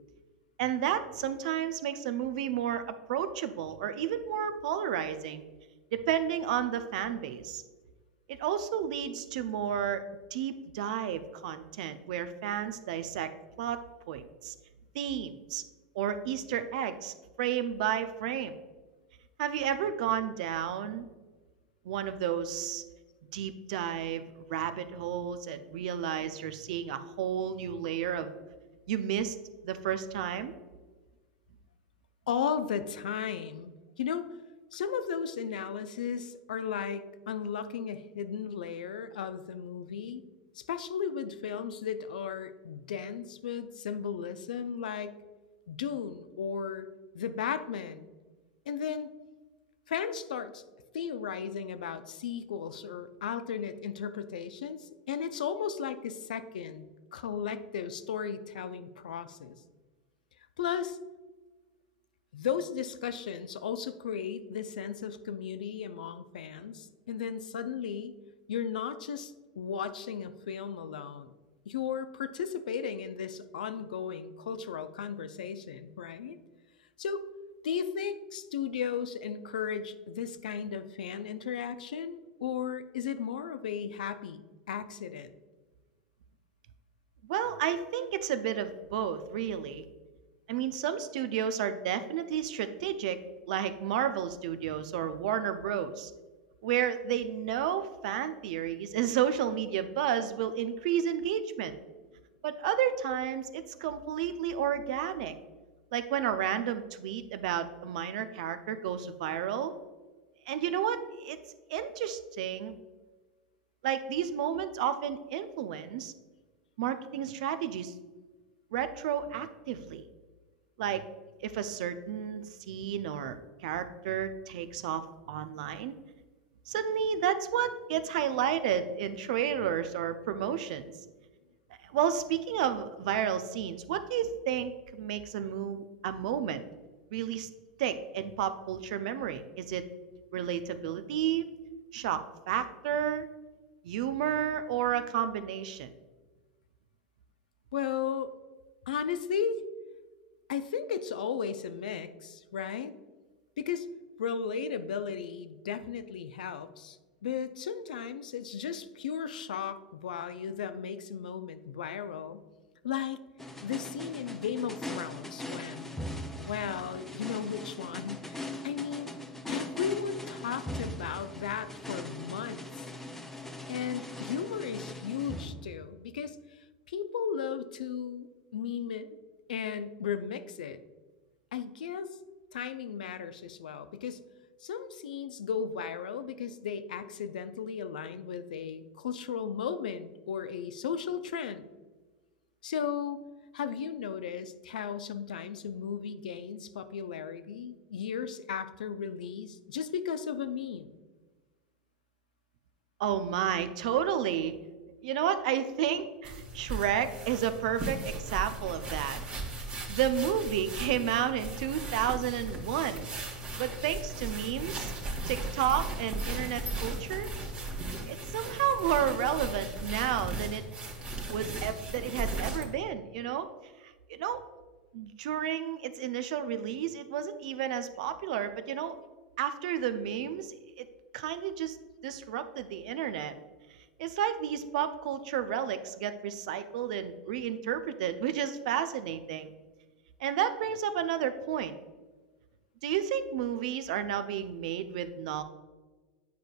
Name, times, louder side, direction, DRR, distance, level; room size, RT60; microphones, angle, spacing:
voice 1, 0.6-5.4 5.9-7.6 8.3-10.0 10.3-13.3 13.6-14.5 14.9-15.6 15.9-18.5 19.4-21.1 21.8-22.8 23.3-28.3 28.9-29.4 29.6-30.5 87.2-89.8 90.5-93.2 93.5-96.1 96.6-101.7 102.4-105.3 105.9-109.7 110.5-111.4 111.7-112.7 113.8-116.1 116.8-117.9 118.7-120.1 120.8-121.1 121.4-125.9 126.7-130.9 131.8-136.6 137.1-137.5 137.8-139.8 140.3-141.4 141.9-143.3 143.8-145.9 203.0-204.6 205.0-209.2 209.9-213.1 213.6-214.9 215.3-217.3 218.1-220.6 221.3-223.5 223.8-224.4 224.9-229.0 229.4-230.9 231.1-231.8 232.0-233.3 234.0-239.5 240.2-241.8 242.8-245.4, right 9 dB, 65° right, 11 dB, 0.4 m, -31 dB
voice 2, 32.3-34.3 34.7-40.3 40.6-45.2 45.7-46.9 47.1-48.1 48.7-49.1 49.9-50.6 50.9-59.6 60.6-61.0 62.3-68.1 68.5-71.3 71.7-76.4 77.0-77.2 77.6-84.4 84.7-85.3 147.7-148.3 148.9-149.6 150.5-152.9 153.6-153.9 154.2-157.0 157.2-162.4 162.8-163.2 163.6-166.1 166.4-169.1 169.5-172.8 173.7-178.3 178.5-179.2 179.5-180.8 181.5-182.1 182.5-184.2 184.6-191.6 192.6-193.2 193.5-201.0, left 7 dB, 75° left, 13 dB, 0.4 m, -35 dB
sound 1, 163.4-176.1, left 1 dB, 5° left, 0.6 m, -41 dB
sound 2, 206.2-222.7, right 2 dB, 25° right, 1.3 m, -37 dB
9.1 x 5.1 x 2.3 m, 1.3 s
hypercardioid pair, 85°, 4 cm